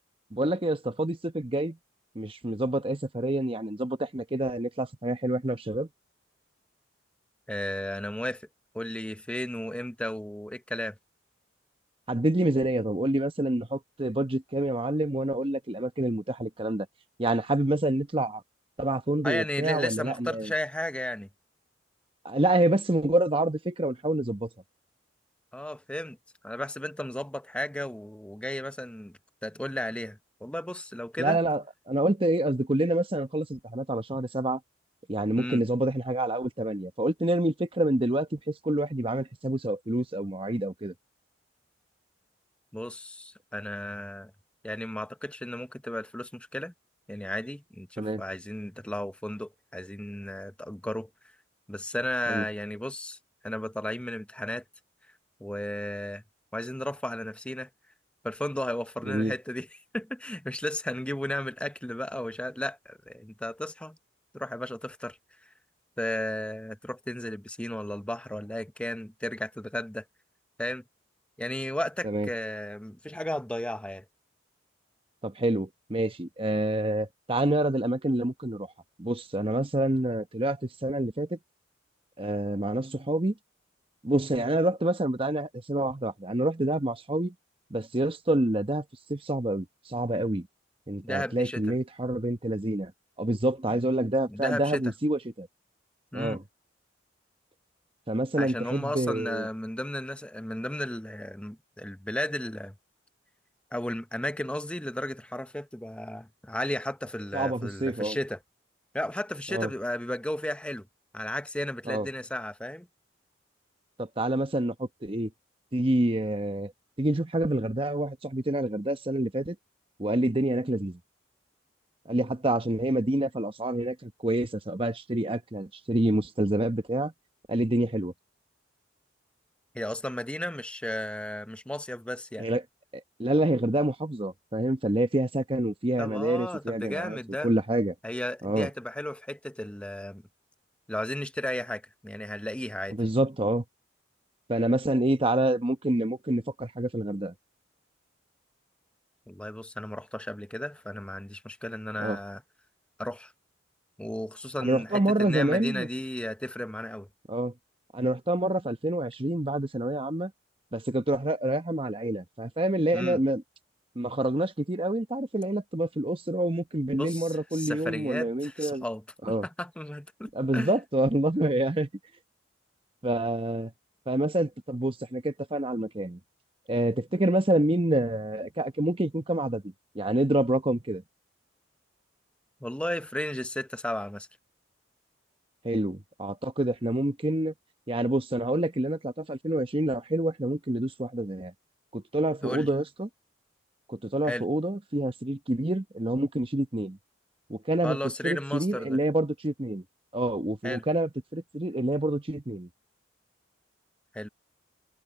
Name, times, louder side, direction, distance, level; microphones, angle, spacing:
voice 1, 0.3-1.8 2.1-5.9 12.1-16.9 17.2-18.4 18.8-20.5 22.2-24.5 31.2-34.6 35.1-40.9 48.0-48.2 52.3-52.4 59.0-59.3 72.0-72.3 75.2-78.7 79.0-81.4 82.2-83.3 84.0-87.3 87.7-90.5 90.9-92.9 93.2-95.5 96.1-96.4 98.1-99.5 107.3-108.2 109.5-109.7 111.9-112.1 114.0-115.3 115.7-116.7 117.0-119.6 120.0-121.0 122.1-127.1 127.5-128.1 132.4-132.6 133.2-137.9 138.4-138.7 143.0-143.6 144.5-147.3 152.0-152.2 154.6-155.9 157.3-157.5 157.9-160.3 160.7-163.4 164.0-168.8 169.2-169.5 170.3-171.9 173.0-173.7 174.1-176.2 176.7-181.0 185.6-187.5 187.9-191.5 191.9-193.1 193.9-197.0 197.5-198.0 198.2-199.8 200.1-202.7, right 1 dB, 30° right, 1.0 m, -27 dB
voice 2, 7.5-8.5 8.7-11.0 19.2-21.3 25.5-26.2 26.4-31.4 35.4-35.6 42.7-44.3 44.6-46.7 47.1-51.1 51.7-53.2 53.4-54.6 55.4-56.2 56.5-57.7 58.2-59.7 59.9-64.0 64.3-65.2 65.4-65.5 66.0-70.0 70.6-70.8 71.4-74.0 91.0-91.6 93.7-93.8 94.3-94.8 96.1-96.4 98.4-102.8 103.7-108.4 108.9-110.9 111.1-112.9 129.7-132.5 136.0-137.5 138.0-140.2 140.9-143.0 149.3-152.4 153.0-153.3 154.0-157.1 162.9-163.2 166.9-169.0 169.3-170.7 182.6-184.3 192.4-192.7 194.3-194.4 197.8-199.0 200.6-200.8 204.1-204.3, left 1 dB, 5° left, 0.7 m, -34 dB
head